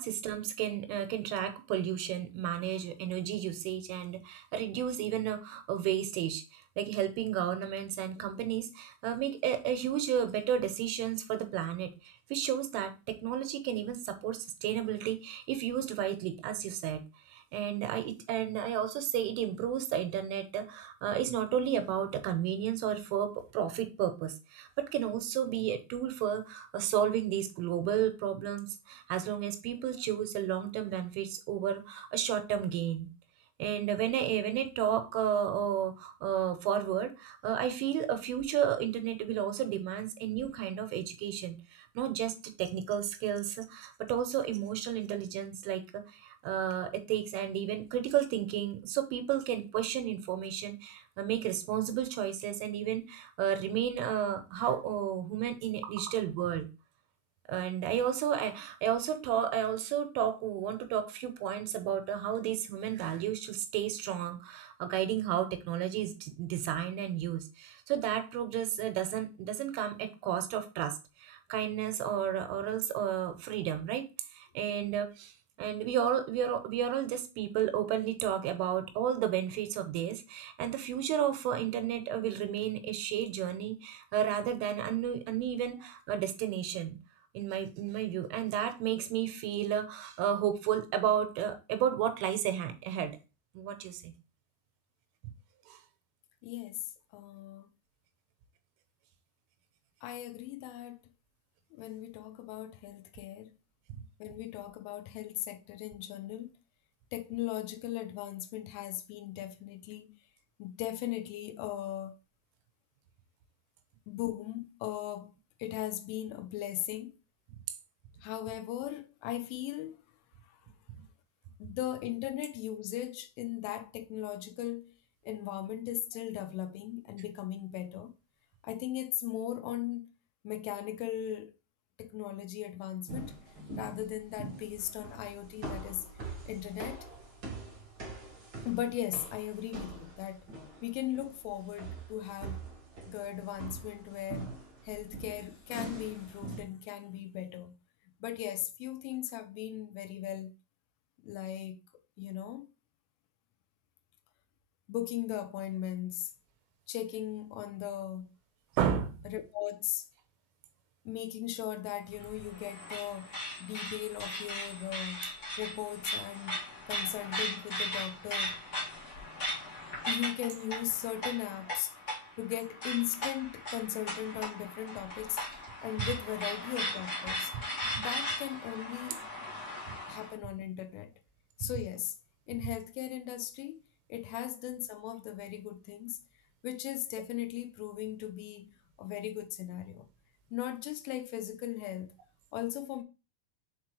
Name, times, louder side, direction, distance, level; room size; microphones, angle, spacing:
voice 1, 0.0-33.1 33.6-56.7 57.5-74.0 74.3-87.0 87.3-93.2 93.5-94.1 95.7-95.8 103.9-104.0 158.8-159.1 177.8-178.0 181.6-181.7, right 10 dB, 85° right, 3.3 m, -32 dB
voice 2, 96.4-96.8 97.1-97.7 100.0-101.0 101.7-103.5 104.2-106.5 107.1-110.2 110.6-112.2 114.1-115.3 115.6-117.2 118.2-120.0 120.5-120.6 121.6-124.9 125.2-128.1 128.6-130.1 130.4-131.6 132.0-133.3 133.8-136.0 136.5-137.1 138.7-140.5 140.8-142.6 143.1-144.5 144.8-147.7 148.2-150.5 151.2-151.8 152.2-152.7 154.9-156.3 156.9-158.3 159.3-160.0 161.1-165.2 165.6-166.6 166.9-168.6 170.1-171.9 172.4-175.4 175.8-177.5 178.0-179.2 180.1-181.1 181.6-182.2 182.5-183.8 184.1-186.2 186.6-188.7 189.0-190.1 190.5-192.1 192.5-193.0, left 14 dB, 85° left, 3.1 m, -38 dB
sound 1, 133.1-146.6, right 3 dB, 55° right, 1.2 m, -44 dB
sound 2, 162.1-180.3, left 1 dB, 45° left, 1.2 m, -38 dB
6.7 x 4.5 x 3.2 m
omnidirectional pair, 5.7 m